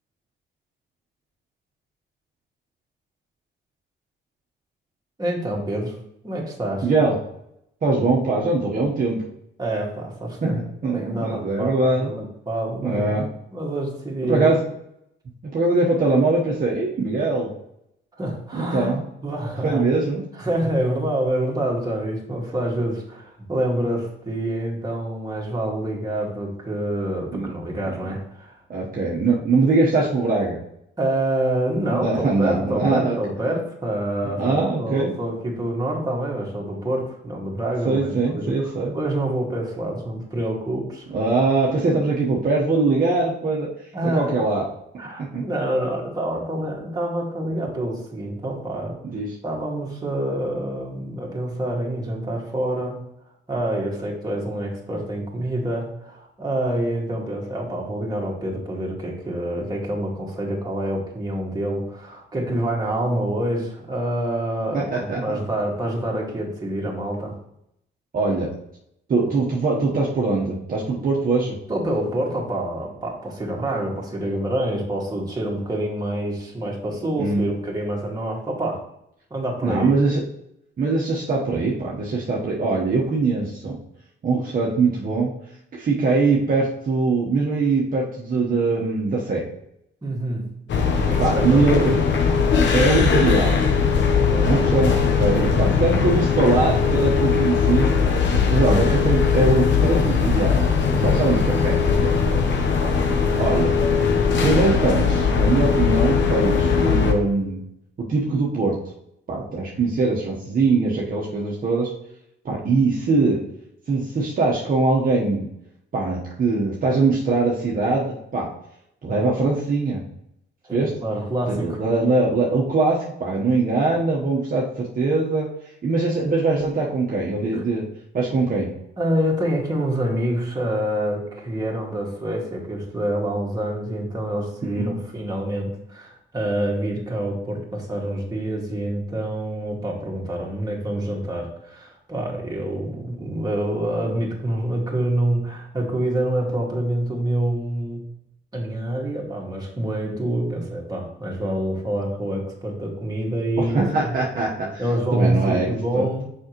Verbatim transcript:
Então, Pedro, como é que estás? Miguel, estás bom, pá, já me falei há um tempo. É, pá, sabes que tenho andado Mas é ocupado, tenho verdade. andado ocupado, mas olha, É. mas hoje Eu, por decidi. acaso, eu, por acaso olhei para o telemóvel e pensei, ei, Miguel, então, foi Vá. mesmo? É verdade, é verdade, já viste? Uma pessoa às vezes lembra-se de ti, então mais vale ligar do que, do que não ligar, não é? Ok, não, não me digas que estás com o Braga. Ah, não, estou Ah, perto, não. estou perto, Ah, estou ok. perto. Ah, Ah, ok. sou, sou aqui do Norte também, mas sou do Porto, não do Braga, Sei, mas sim, hoje, sim, sei. hoje não vou para esses lados, não te preocupes. Ah, pensei que estamos aqui por perto, vou-lhe ligar para, para Ah, qualquer lado. não, não, olha, estava-te a ligar pelo seguinte, opá, Diz. estávamos ah, a pensar em jantar fora. Ah, eu sei que tu és um expert em comida. Ah, e então pensei, opá, vou ligar ao Pedro para ver o que é que, o que é que ele me aconselha, qual é a opinião dele, o que é que lhe vai na alma hoje, ah, pronto, para ajudar, para ajudar aqui a decidir a malta. Olha, tu, tu, tu, va- tu estás por onde? Estás por Porto hoje? Estou pelo Porto, opá, pá, posso ir a Braga, posso ir a Guimarães, posso descer um bocadinho mais, mais para sul, subir um Hum. bocadinho mais a norte, opá, andar por Não, aí. mas deixa, mas deixa estar por aí, pá, deixa estar por aí. Olha, eu conheço um restaurante muito bom que fica aí perto, mesmo aí perto de- de- da Sé. Uhum. Esse Pá, é e é, fantástico. é imperial. É um restaurante porreiro. Pá, se calhar nunca ouviste falar, ele é pouco conhecido, mas olha, é, um é um restaurante imperial. Vai só uns cafés. Olha, tu não tens, na minha opinião, tens o, hum, o típico do Porto. Pá, tens que conhecer as francesinhas, aquelas coisas todas. Pá, e se, se, se estás com alguém, pá, que estás a mostrar a cidade, pá, leva a francesinha. Sim, Percebeste? claro, Te- clássico. le- le- le- O clássico, pá, não engana, vão gostar de certeza. E, mas, mas vais jantar com quem? Ele de- vais com quem? Ah, eu tenho aqui uns amigos ah, que vieram da Suécia, que eu estudei lá há uns anos, e então eles decidiram Uhum. finalmente ah, vir cá ao Porto passar uns dias, e então opá, perguntaram-me onde é que vamos jantar. Pá, eu, eu admito que, não, que não, a comida não é propriamente o meu, a minha área, pá, mas como é a tua, eu pensei, pá, mais vale falar com o expert da comida e assim, eles vão a Também um não é sítio expert. bom.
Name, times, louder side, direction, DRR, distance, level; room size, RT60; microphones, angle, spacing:
voice 1, 5.2-6.0 6.2-6.9 9.6-10.6 10.9-13.2 13.5-14.5 18.2-19.9 20.4-28.6 31.0-41.1 43.9-44.4 45.0-49.0 49.4-53.1 53.5-67.3 71.7-78.9 79.3-79.9 90.0-90.6 91.1-91.6 94.2-94.6 120.7-121.8 127.5-127.6 129.0-148.1 148.5-154.1 154.8-156.2, right 1 dB, 20° right, -3 dB, 2.1 m, -26 dB
voice 2, 6.8-7.2 7.8-9.2 10.4-12.1 12.8-13.3 14.2-14.6 15.5-17.5 18.5-19.0 19.6-20.2 27.3-27.5 27.9-28.0 28.7-30.6 31.9-33.1 34.4-35.2 37.8-38.9 41.1-43.7 44.0-44.6 45.2-45.5 49.0-49.3 64.7-65.4 68.1-68.5 69.1-71.6 77.2-77.5 79.6-80.2 80.8-83.8 84.2-85.3 85.7-89.5 91.2-92.0 92.7-93.6 94.4-98.0 98.5-102.4 103.4-103.8 104.4-107.6 108.1-108.8 109.3-111.9 112.4-113.4 113.9-115.5 115.9-118.5 119.0-120.0 120.7-120.9 121.5-125.5 125.8-127.9 128.1-128.7 134.8-135.0 153.6-154.8 155.1-155.7 155.9-156.1, right 3 dB, 45° right, -4 dB, 1.3 m, -22 dB
sound 1, 90.7-107.1, left 5 dB, 65° left, 1.1 m, -19 dB
6.3 x 5.5 x 3.1 m, 0.77 s
cardioid pair, 90°, 20 cm